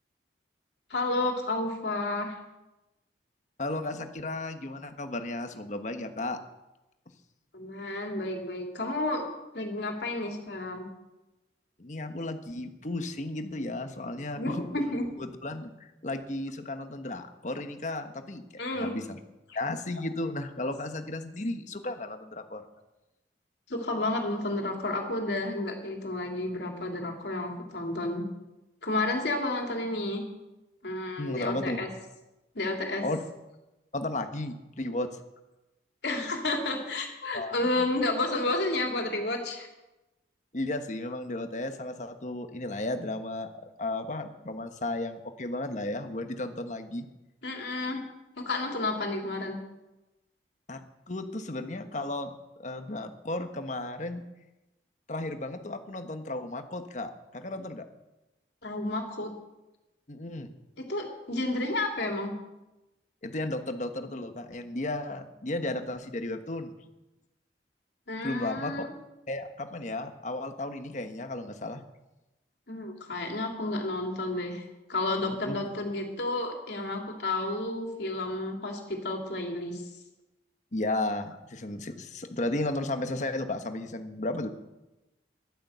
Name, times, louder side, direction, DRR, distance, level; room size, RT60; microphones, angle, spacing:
voice 1, 0.9-2.4 7.5-9.2 9.5-10.9 14.3-15.1 18.6-18.9 23.7-28.2 28.8-30.2 30.8-31.9 32.5-33.0 36.0-39.7 47.4-48.0 48.4-49.6 58.6-59.3 60.8-62.3 68.1-68.9 72.7-74.6 74.9-79.8, left 2 dB, 70° left, 2 dB, 2.8 m, -31 dB
voice 2, 3.6-6.4 11.8-14.7 15.4-18.4 18.7-19.2 19.5-22.6 31.2-31.8 33.0-33.2 33.9-35.1 37.3-37.7 40.5-43.5 43.8-47.1 50.7-50.8 51.1-52.3 52.6-54.2 55.1-57.8 60.1-60.5 63.2-66.7 68.2-68.9 69.3-71.8 75.4-75.6 80.7-84.5, left 2 dB, 40° left, 8 dB, 1.1 m, -34 dB
12.0 x 9.9 x 8.0 m, 1.0 s
head